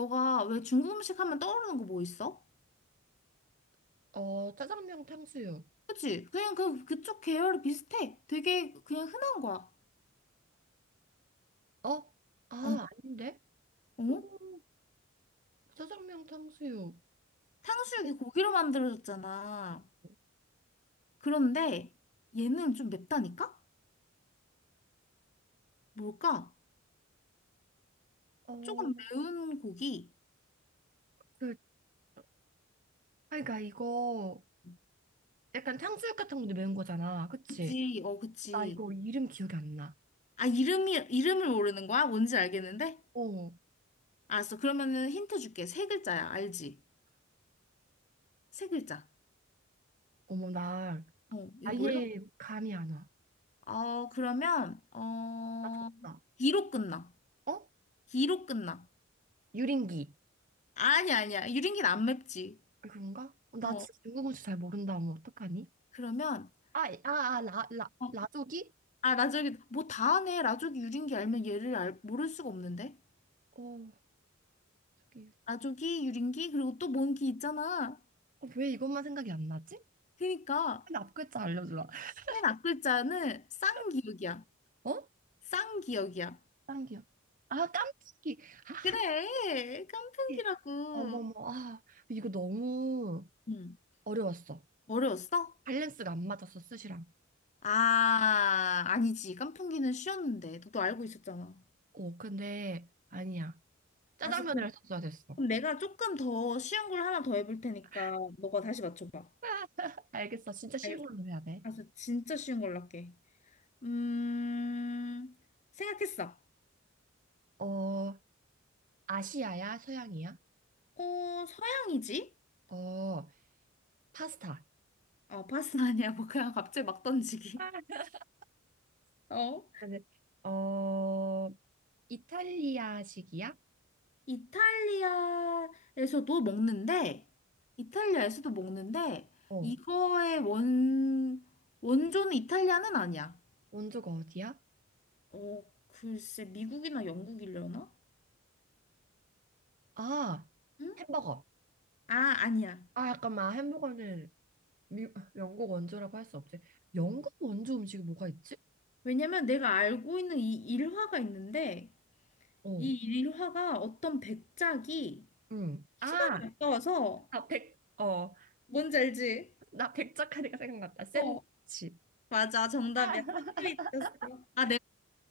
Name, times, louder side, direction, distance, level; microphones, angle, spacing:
voice 1, 0.0-2.4 5.9-9.7 12.6-12.8 14.0-14.3 17.6-19.8 21.2-21.9 22.3-23.6 26.0-26.5 28.6-30.1 34.7-34.8 37.5-38.8 40.4-43.0 44.3-46.8 48.6-49.0 51.3-52.0 53.7-55.9 56.4-57.1 58.1-58.9 60.8-62.6 63.6-63.9 66.0-66.5 68.0-68.1 69.0-73.0 75.5-78.0 80.2-80.8 82.3-84.4 85.5-86.4 88.8-91.2 93.5-93.8 94.9-95.5 97.6-101.6 104.2-104.6 105.4-109.3 110.8-111.0 111.6-113.1 113.8-115.3 115.8-116.3 121.0-122.3 125.3-127.6 129.3-129.8 134.3-137.2 137.8-139.3 139.6-141.4 141.8-143.4 145.3-145.6 145.9-147.9 150.8-151.0 152.1-152.9 159.0-161.9 162.8-165.3 166.2-167.3 168.7-169.5 171.1-171.4 172.3-173.2 173.6-174.8, left 4 dB, 35° left, 0.7 m, -33 dB
voice 2, 4.1-5.6 11.8-12.1 12.5-13.4 14.1-14.6 15.8-17.0 28.5-29.0 31.4-31.6 33.3-34.4 35.5-37.7 38.5-39.9 43.1-43.6 50.3-51.1 51.6-53.1 55.6-55.7 56.0-56.2 57.5-57.7 59.5-60.1 62.8-65.7 66.7-68.7 73.6-73.9 75.1-75.3 78.4-79.8 80.9-82.4 83.8-83.9 84.8-85.1 86.7-87.0 87.5-87.9 88.2-88.9 90.3-90.4 90.9-93.3 94.1-94.6 95.7-97.1 101.9-103.6 104.2-105.4 107.9-108.1 109.4-111.6 117.6-118.2 119.1-120.4 122.7-123.3 124.1-124.6 127.6-128.1 129.8-130.0 130.4-131.6 132.1-133.6 139.5-139.8 143.7-144.6 150.0-150.5 151.0-151.4 153.0-154.3 154.9-156.6 156.9-158.6 162.6-162.9 165.5-166.5 167.3-168.5 169.7-171.4 171.7-172.0 173.0-174.1, right 3 dB, 40° right, 1.2 m, -37 dB
head